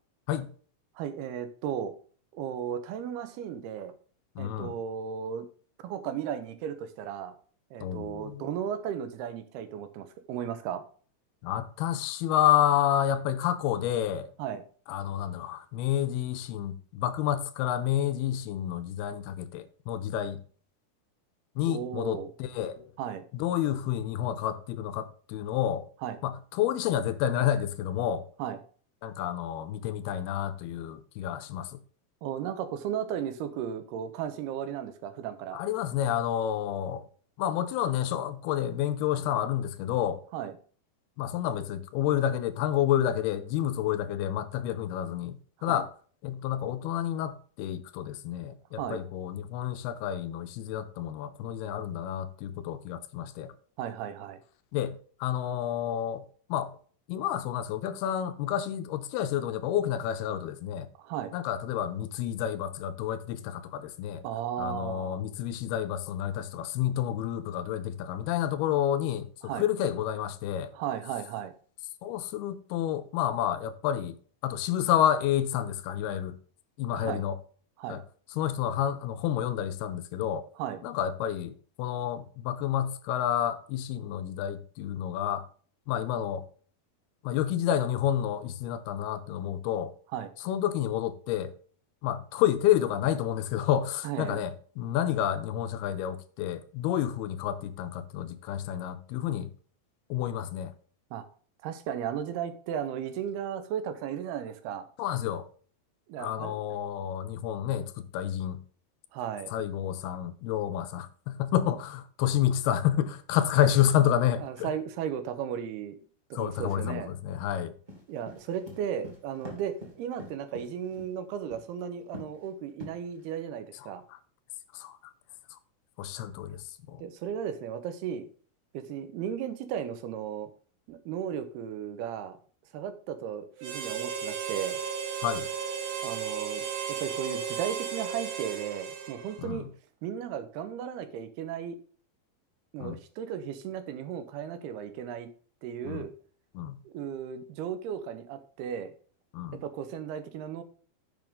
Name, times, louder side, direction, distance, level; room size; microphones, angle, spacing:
voice 1, 1.0-1.9 2.3-3.9 4.4-5.5 5.8-7.3 7.7-10.8 14.4-14.6 21.7-22.3 23.0-23.3 26.0-26.2 28.4-28.6 32.2-35.6 40.3-40.5 45.7-45.8 48.8-49.0 53.8-54.4 61.0-61.3 64.2-65.2 69.4-69.6 70.7-71.5 77.0-77.2 77.8-78.0 80.6-80.8 90.1-90.3 94.0-94.4 101.1-101.3 101.6-104.9 106.1-106.5 109.1-109.5 114.4-116.0 116.3-117.1 118.1-124.0 127.0-128.3 128.7-130.5 130.9-132.4 132.7-134.8 136.0-136.7 137.0-139.7 140.0-141.8 142.7-145.3 145.6-146.1 146.9-148.9 149.6-150.6, right 9 dB, 80° right, 3.0 m, -35 dB
voice 2, 4.4-4.7 7.8-8.5 11.4-14.3 14.9-20.4 21.6-22.9 23.3-25.9 26.2-28.2 29.0-31.8 35.5-37.0 37.4-40.2 41.2-45.9 46.2-53.5 54.7-56.8 57.1-60.9 61.3-64.2 64.6-70.7 72.0-74.2 74.4-76.3 76.8-77.4 77.9-78.0 78.4-80.5 80.8-85.4 85.9-86.5 87.2-89.9 90.4-91.5 92.0-99.5 100.1-100.7 105.0-105.5 106.2-108.6 109.5-114.7 116.4-117.7 123.8-124.2 124.7-125.0 125.5-125.6 126.0-127.0 135.2-135.5 139.4-139.7 142.8-143.0 145.8-146.1 146.5-146.8 149.3-149.6, left 11 dB, 85° left, 2.8 m, -29 dB
sound 1, 117.9-121.1 121.5-121.8 122.1-122.4 122.8-123.3, left 1 dB, 15° right, 2.5 m, -44 dB
Harmonica, 133.6-139.6, right 7 dB, 60° right, 2.7 m, -34 dB
10.5 x 6.9 x 3.7 m
omnidirectional pair, 4.6 m